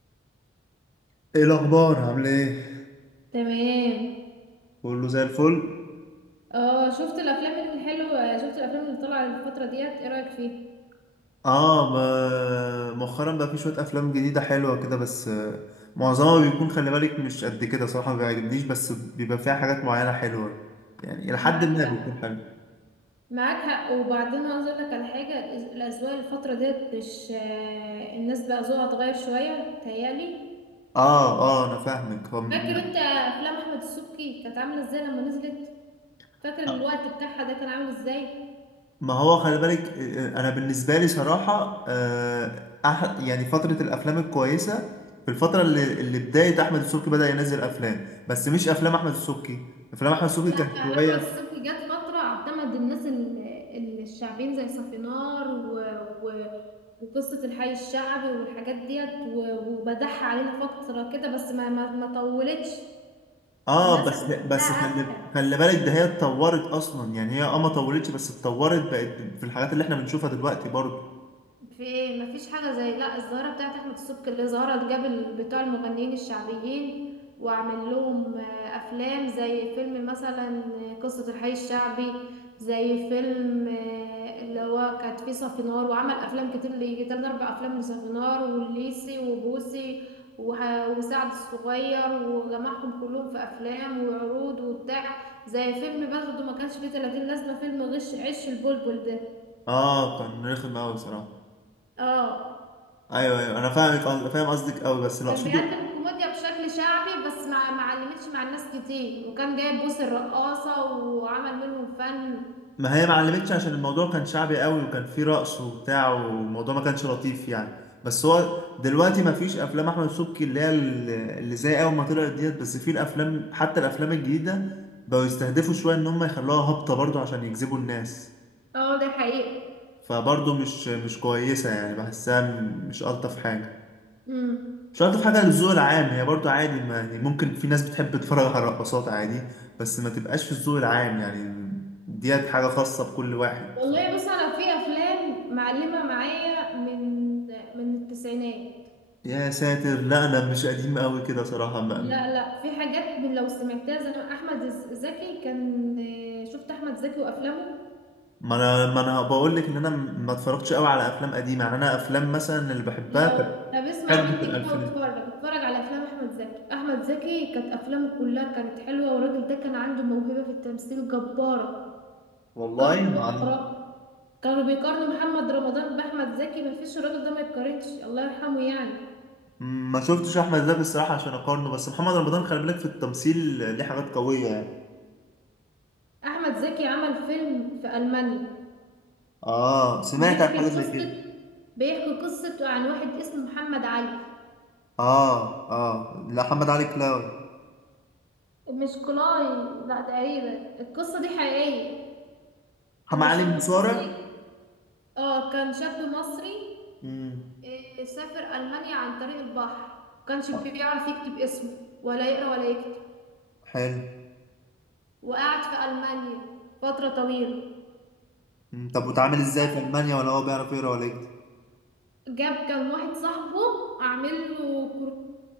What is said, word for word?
ايه الاخبار؟ عامله ايه؟ تمام. كله زي الفل. اه، شفت الافلام الحلوه، شفت الافلام اللي طالعه الفتره ديت، ايه رايك فيه؟ اه، ما مؤخرا بقى في شويه افلام جديده حلوه كده، بس آه، معظمها بيكون، خلي بالك، مش قد كده صراحه، ما بيعجبنيش، بس بيبقى فيها حاجات معينه حلوه، يعني الى حد معاك ما حق. بيكون حلو. معاك حق. وبعدين عاوز اقول لك على حاجه، الأز- الاذواق الفتره ديت مش آه، الناس بقى ذوقها اتغير شويه تهيالي. اه اه، انا فاهمك هم. فاكر انت افلام احمد السبكي كانت عامله ازاي لما نزلت؟ فاكر الوقت بتاعها ده كان عامل ازاي؟ ما هو خلي بالك، آه، انا بالنسبه لي صراحه، آه، أح يعني فتره الافلام الكويسه في الفتره اللي, اللي بدايه احمد السبكي بدا ينزل افلام، بس مش افلام احمد السبكي. افلام احمد السبكي لا، كانت احمد شويه. السبكي جت فتره اعتمد الناس ال- ال- الشعبيين زي صافينار و... و... وقصه الحي الشعبي والحاجات ديت و... وبدح علينا فتره كده، بس ما ما, ما طولتش. اه، الناس بس هتحسها بس خلي عارفه. خلي بالك، ده هي اتطورت اصلا، يعني هي اه ما طولتش، بس اتطورت بقت في الحاجات اللي احنا بنشوفها دلوقتي برضو. في ايه؟ مفيش حاجه زي، لا، الظاهره بتاعت احمد السبكي اللي ظهرت جاب ال- بتوع المغنيين الشعبيين وعمل لهم آه، افلام زي فيلم مثلا آه، قصه الحي الشعبي، زي فيلم آه، اللي هو كانت فيه صافينار، وعمل افلام كتير، اللي يجي تلات اربع افلام لصافينار والليسي وبوسي وح- وسعد الصغير، وجمعهم كلهم في افلام وعروض وبتاع. زي فيلم برضه ما كانش فيه تلاتين لازمه، فيلم غش عش البلبل ده. اه، كان رخم قوي صراحه. اه، ايوه ايوه، انا فاهمك، قصد- فاهم قصدك قوي، بس اللي كان اقصده. بيقدم كوميديا بشكل شعبي، بس ما ما علمتش مع الناس كتير، وكان جايب بوس الرقاصة وعمل منهم فن. ما هي ما علمتش عشان الموضوع كان شعبي قوي، وكان فيه رقص وبتاع، والموضوع ما كانش لطيف يعني. بس هو دلوقتي ما فيش افلام احمد سبكي اللي هي اللي اللي زي اول ما طلعت ديت، بس في الافلام، حتى الافلام الجديده بقوا يستهدفوا شويه ان هم يخلوها هابطه برضو عشان يجذبوا الناس. اه، ده حقيقي. فبرضه مش مش كويسة، يعني بحسها م- مش ألطف حاجة. امم. مش ألطف حاجة للذوق العام، هي برضه عادي، ما يعني ممكن في ناس بتحب تتفرج على الرقصات عادي، بس ما تبقاش في الذوق العام يعني. ديت حاجة خاصة بكل واحد. والله بص، انا في افلام معلمة معايا من من التسعينات. يا ساتر، لا أنا مش قديم قوي كده صراحة بقى. لا لا، في حاجات من لو سمعتها زمان، احمد الز- زكي كان. شفت احمد زكي وافلامه. ما أنا ما أنا بقول لك إن أنا م- ما اتفرجتش قوي على أفلام قديمة، يعني أنا أفلام مثلا اللي بحبها كانت لو طب اسمع حقبة مني كده الألفينات. واتفرج اتفرج على افلام احمد زكي. احمد زكي كانت افلامه كلها كانت حلوه، والراجل ده كان عنده موهبه في التمثيل جباره. والله ما جباره. كانوا بيقارنوا محمد رمضان باحمد زكي، ما فيش، الراجل ده ما يتقارنش، الله يرحمه يعني. ما شفتش أحمد زكي الصراحة عشان أقارنه، بس محمد رمضان خلي بالك في التمثيل ليه حاجات قوية يعني. احمد زكي عمل فيلم في المانيا، اه، سمعت عن حاجة بيحكي زي قصه كده. بيحكي قصه عن واحد اسمه محمد علي. اه اه، لا، محمد علي كلاوي. مش كولاي، لا، تقريبا القصه دي حقيقيه. محمد كان علي شاب مصارع. مصري. اه، كان شاب مصري. امم. إيه، سافر ألمانيا عن طريق البحر. كانش بيعرف يكتب اسمه ولا يقرأ ولا يكتب. حلو. وقعد في ألمانيا فترة طويلة. مم، طب واتعامل ازاي في المانيا ولا هو بيعرف يقرا ولا يكتب؟ جاب كان واحد صاحبه عامل له كورس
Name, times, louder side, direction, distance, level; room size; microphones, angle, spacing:
voice 1, 1.3-2.8 4.8-5.7 11.4-15.6 16.0-20.6 21.0-22.5 30.9-32.8 39.0-44.9 45.3-49.6 49.9-51.2 63.7-71.0 99.7-101.3 103.1-105.7 112.8-117.7 118.0-124.7 125.1-128.2 130.1-133.8 135.0-139.5 139.8-143.7 149.2-152.1 158.4-163.5 164.1-164.9 172.6-173.4 179.6-184.7 189.4-191.1 195.0-197.3 203.1-204.1 207.0-207.4 210.5-210.6 213.7-214.0 218.7-221.2, left 1 dB, 20° left, 1.4 m, -24 dB
voice 2, 3.3-4.2 6.5-10.6 21.4-21.9 23.3-30.4 32.5-35.6 36.4-38.4 50.5-56.6 57.0-62.8 63.8-64.3 64.6-65.3 71.8-77.0 77.4-82.2 82.6-99.2 102.0-102.4 105.3-112.5 128.7-129.5 134.3-134.6 143.8-148.7 151.9-157.7 163.1-171.8 172.7-173.7 174.4-179.0 186.2-188.5 190.1-191.1 191.8-194.2 198.7-201.9 203.1-203.6 203.9-204.1 205.2-206.7 207.6-209.9 210.3-211.8 212.0-212.9 215.2-216.5 216.8-217.6 219.6-219.7 222.3-225.1, right 1 dB, 50° right, 3.1 m, -28 dB
24.0 x 22.0 x 7.9 m
head